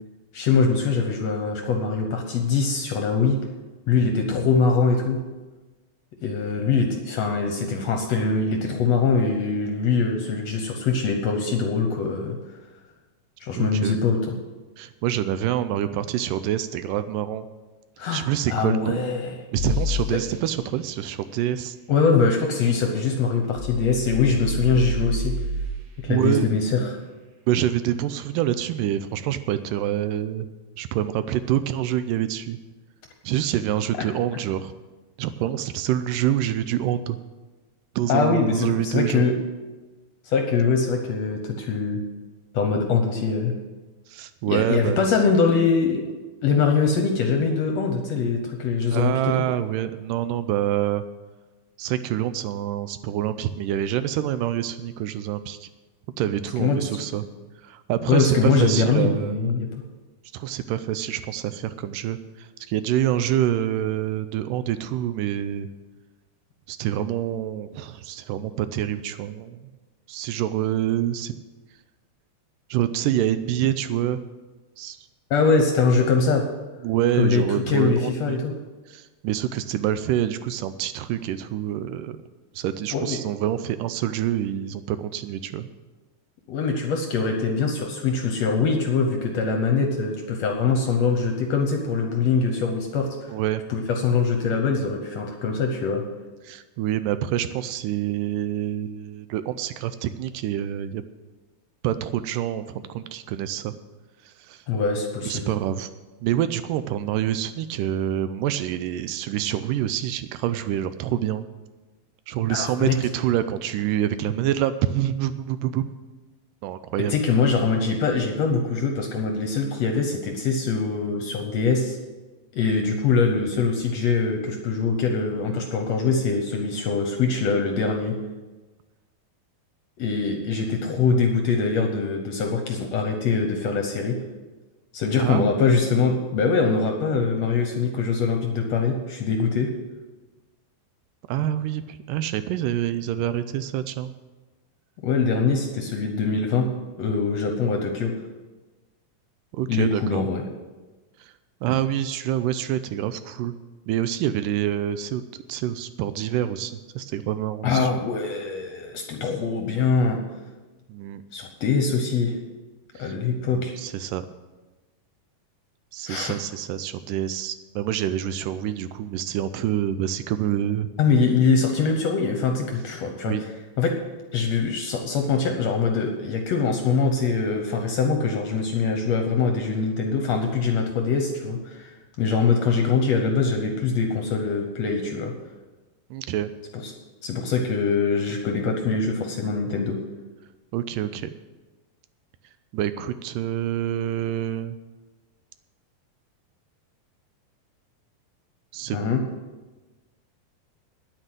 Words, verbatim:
Chez moi, je me souviens, j'avais joué à, je crois, Mario Party dix sur la Wii. Lui, il était trop marrant et tout. Et euh, lui, il était, enfin, c'était, enfin, c'était le- il était trop marrant. Et lui, euh, celui que j'ai sur Switch, il est pas aussi drôle, quoi. Genre, je m'amusais Ok. pas autant. Moi, j'en avais un en Mario Party sur D S, c'était grave marrant. Je sais plus c'est quoi Ah le nom. ouais. Mais c'était vraiment sur D S, c'était pas sur trois D S, c'était sur D S. Ouais, ouais, bah, je crois que c'est lui, ça s'appelait juste Mario Party D S. Et oui, je me souviens, j'y jouais aussi. Avec la D S Ouais. de mes sœurs. Bah, j'avais des bons souvenirs là-dessus, mais franchement, je pourrais te, ra- je pourrais me rappeler d'aucun jeu qu'il y avait dessus. C'est juste qu'il y avait un jeu de hand, genre. Genre, vraiment, c'est le seul jeu où j'ai vu du hand dans Ah oui, un, mais dans un c'est jeu c'est vidéo, vrai genre. que. C'est vrai que, ouais, c'est vrai que toi, tu. T'es en mode hand aussi. Il y, Ouais, avait bah. pas ça même dans les. Les Mario et Sonic, il n'y a jamais eu de hand, tu sais, les trucs, les Jeux Olympiques et tout. Ah, ouais, non, non, bah. C'est vrai que le hand, c'est un sport olympique, mais il y avait jamais ça dans les Mario et Sonic aux Jeux Olympiques. T'avais Parce tout que en moi, vrai, sauf ça. ouais, Après, parce c'est que pas moi, j'avais facile. regardé, euh, il y a pas. Je trouve que c'est pas facile, je pense, à faire comme jeu. Parce qu'il y a déjà eu un jeu euh, de hand et tout, mais c'était vraiment, c'était vraiment pas terrible, tu vois. C'est genre, euh, c'est, genre, tu sais, il y a N B A, tu vois. C'est- Ah ouais, c'était un jeu comme ça. Ouais, Comme les genre euh, pour deux K ou le les hand, FIFA et mais, tout. mais sauf que c'était mal fait, du coup, c'est un petit truc et tout. euh, ça, a été- je Ouais, pense qu'ils ont mais, vraiment fait un seul jeu et ils ont pas continué, tu vois. ouais, mais tu vois, ce qui aurait été bien sur Switch ou sur Wii, tu vois, vu que t'as la manette, euh, tu peux faire vraiment semblant de jeter, comme tu sais, pour le bowling sur Wii Sports, tu Ouais, pouvais faire semblant de jeter la balle, ils auraient pu faire un truc comme ça, tu vois. oui, mais après, je pense que c'est le hand, c'est grave technique et il y a pas trop de gens, en fin de compte, qui connaissent ça. Ouais, c'est Mais c'est possible. pas grave. Mais ouais, du coup, en parlant de Mario et Sonic, euh, moi j'ai les- celui sur Wii aussi, j'ai grave joué, genre trop bien. Genre les cent Alors, mètres et mec, tout là, quand tu. Avec la manette là. Non, mais tu incroyable. sais que moi, genre, en mode, j'ai pas, j'ai pas beaucoup joué parce qu'en mode, les seuls qu'il y avait, c'était, tu sais, ceux au- sur D S. Et du coup, là, le seul aussi que j'ai, euh, que je peux jouer, auquel euh, encore, je peux encore jouer, c'est celui sur euh, Switch, là, le dernier. Et, et j'étais trop dégoûté d'ailleurs de, de savoir qu'ils ont arrêté euh, de faire la série. Ça veut dire qu'on n'aura Ah, pas justement. Bah ouais, on n'aura pas euh, Mario et Sonic aux Jeux Olympiques de Paris. Je suis dégoûté. ah oui, puis- ah, je savais pas, ils avaient, ils avaient arrêté ça, tiens. Ouais, le dernier, c'était celui de deux mille vingt, euh, au Japon, à Tokyo. Ok, Il est cool en d'accord. vrai. Ah oui, celui-là, ouais, celui-là était grave cool. Mais aussi, il y avait les. euh, tu sais, au tu sais, au sport d'hiver aussi. Ça, c'était grave marrant aussi. Ah ouais, c'était trop bien. Hmm, Sur D S aussi, à l'époque. c'est ça. C'est ça, c'est ça, sur D S. Bah, moi, j'y avais joué sur Wii, du coup, mais c'était un peu. Bah, c'est comme le. Ah, mais il il est sorti même sur Wii. Enfin, tu sais que. Pff, ouais, purée. Oui. En fait, je, vais- je- sans, sans te mentir, genre en mode. euh, Il y a que en ce moment, tu sais, euh, enfin récemment, que genre je me suis mis à jouer à vraiment à des jeux Nintendo. Enfin, depuis que j'ai ma trois D S, tu vois. Mais genre en mode quand j'ai grandi, à la base, j'avais plus des consoles euh, Play, tu vois. Ok, C'est pour, c'est pour ça que je connais pas tous les jeux forcément Nintendo. ok, ok. Bah écoute, euh, c'est bon. Hein.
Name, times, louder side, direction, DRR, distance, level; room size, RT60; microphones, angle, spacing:
voice 1, 0.3-3.4 3.9-5.2 6.2-12.4 13.4-14.4 18.0-18.2 18.5-19.4 21.9-25.4 26.0-27.0 38.1-39.3 40.2-42.0 42.5-43.5 44.5-46.1 46.4-49.4 56.6-57.1 58.1-59.8 75.3-76.5 77.2-78.5 82.9-83.2 86.5-93.3 93.7-96.0 104.7-105.5 112.5-113.0 117.1-122.0 122.5-128.2 130.0-134.2 134.9-139.7 145.0-146.7 147.0-148.2 149.7-150.4 157.6-160.2 161.3-162.4 163.0-163.7 166.1-166.3 171.0-173.3 173.8-174.0 174.3-185.3 186.8-186.9 187.2-190.0 198.9-199.2, left 5 dB, 65° left, 4 dB, 1.7 m, -23 dB
voice 2, 13.6-14.0 14.8-17.5 18.1-19.2 19.5-21.8 26.1-26.5 27.5-30.5 30.8-32.6 33.2-34.7 35.2-37.2 38.0-39.2 44.1-45.2 48.9-51.0 51.8-55.7 56.2-57.3 57.6-59.6 60.3-65.7 66.7-69.6 70.1-71.3 72.7-74.2 74.8-75.0 76.8-78.4 78.9-82.2 82.6-85.7 93.3-93.6 96.5-101.0 101.8-103.7 104.2-104.6 105.2-105.9 106.2-111.5 112.3-115.9 116.6-117.1 135.2-135.5 141.3-144.1 149.5-150.2 151.2-151.3 151.6-153.5 153.9-155.2 155.5-157.9 160.9-161.2 163.0-163.2 163.5-164.3 165.9-170.9 173.2-173.4 186.1-186.5 190.7-191.3 192.7-194.8 198.7-199.1, right 11 dB, 80° right, 12 dB, 2.1 m, -26 dB
sound 1, 19.5-20.1 23.5-25.7, left 1 dB, 60° right, 1.0 m, -27 dB
9.6 x 9.2 x 7.9 m, 1.2 s
omnidirectional pair, 4.0 m